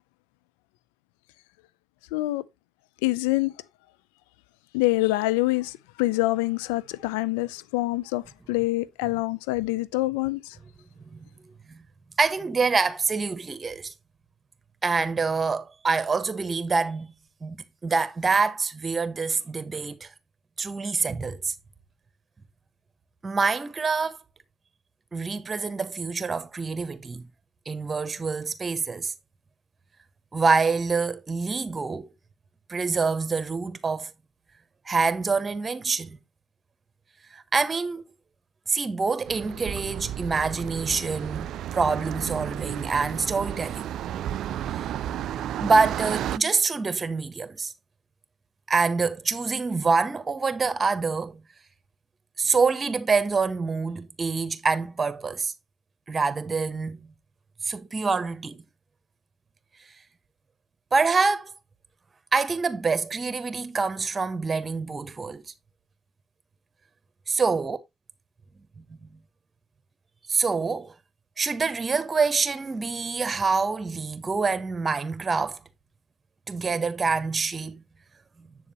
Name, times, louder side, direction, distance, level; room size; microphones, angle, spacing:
voice 1, 2.1-2.4 3.0-3.5 4.7-10.6, left 19 dB, 85° left, 0.5 m, -26 dB
voice 2, 12.2-13.9 14.8-17.1 17.4-20.1 20.6-21.5 23.2-24.2 25.1-27.2 27.6-29.1 30.3-32.1 32.7-34.1 34.8-36.2 37.3-38.0 38.7-43.9 45.6-47.7 48.7-51.4 52.4-55.5 56.1-57.0 57.6-58.6 60.9-61.5 62.3-65.4 67.3-67.8 70.3-70.9 71.4-75.6 76.5-77.8, right 4 dB, 35° right, 1.4 m, -26 dB
sound 1, 39.3-46.4, right 11 dB, 70° right, 0.4 m, -32 dB
7.9 x 7.0 x 3.0 m
hypercardioid pair, 50°, 0 cm